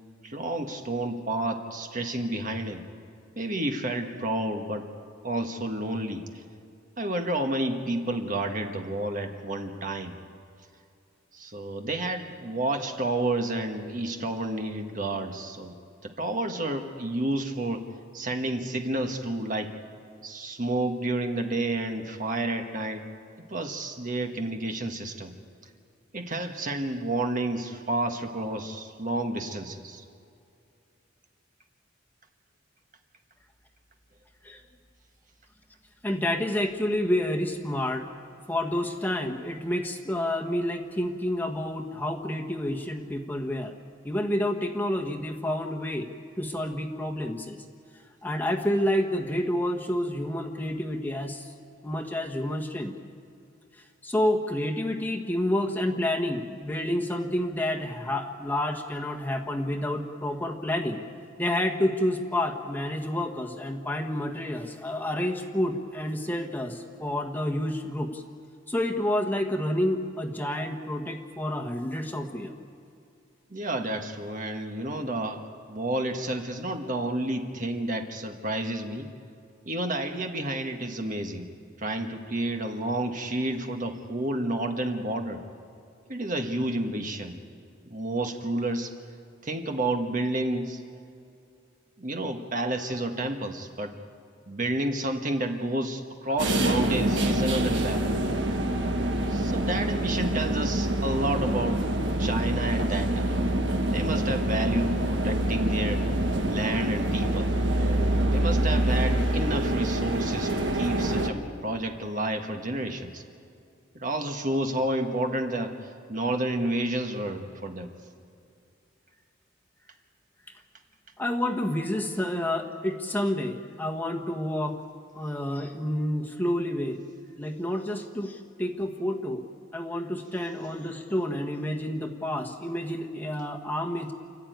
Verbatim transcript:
long stone path stretching behind him. Maybe he felt proud but also lonely. I wonder how many people guarded the wall at one time. So they had watchtowers and each tower needed guards. So the towers were used for sending signals to like smoke during the day and fire at night. It was their communication system. It helped send warnings fast across long distances. And that is actually very smart for those time. It makes uh, me like thinking about how creative ancient people were. Even without technology they found way to solve big problems. And I feel like the great wall shows human creativity as much as human strength. So creativity, teamwork, and planning, building something that ha- large cannot happen without proper planning. They had to choose path, manage workers, and find materials, uh, arrange food and shelters for the huge groups. So it was like running a giant project for a hundreds of years. Yeah, that's true. And you know, the wall itself is not the only thing that surprises me. Even the idea behind it is amazing. Trying to create a long shield for the whole northern border. It is a huge ambition. Most rulers think about buildings, you know, palaces or temples, but building something that goes across mountains is another level. So that ambition tells us a lot about China at that time. They must have valued protecting their land and people. They must have had enough resources to keep such a project alive for generations. It also shows how important the northern invasions were for them. I want to visit uh, it someday. I want to walk uh, in slowly way, like not just to take a photo. I want to stand on the stone and imagine the past. Imagine uh, armies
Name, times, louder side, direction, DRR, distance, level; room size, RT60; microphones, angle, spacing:
voice 1, 0.2-2.8 3.4-4.9 5.2-6.4 7.0-10.1 11.3-15.8 16.0-17.8 18.1-19.7 20.2-23.1 23.5-25.3 26.1-30.0 73.5-79.1 79.6-81.5 81.8-85.4 86.1-87.4 87.8-88.9 89.4-90.8 92.0-93.9 94.5-98.1 99.3-101.8 102.2-103.4 103.8-106.0 106.4-113.2 113.9-115.8 116.1-117.9, right 1 dB, 45° right, 5 dB, 1.5 m, -30 dB
voice 2, 36.0-38.1 38.5-43.7 44.0-46.1 46.4-47.6 48.2-51.5 51.8-52.9 54.0-61.0 61.4-68.2 68.7-72.5 121.2-124.8 125.1-127.0 127.4-129.4 129.7-134.1, left 1 dB, 10° left, 2 dB, 1.3 m, -29 dB
sound 1, 96.4-111.3, right 1 dB, 65° right, 1.7 m, -26 dB
29.0 x 12.5 x 9.4 m, 2.5 s
head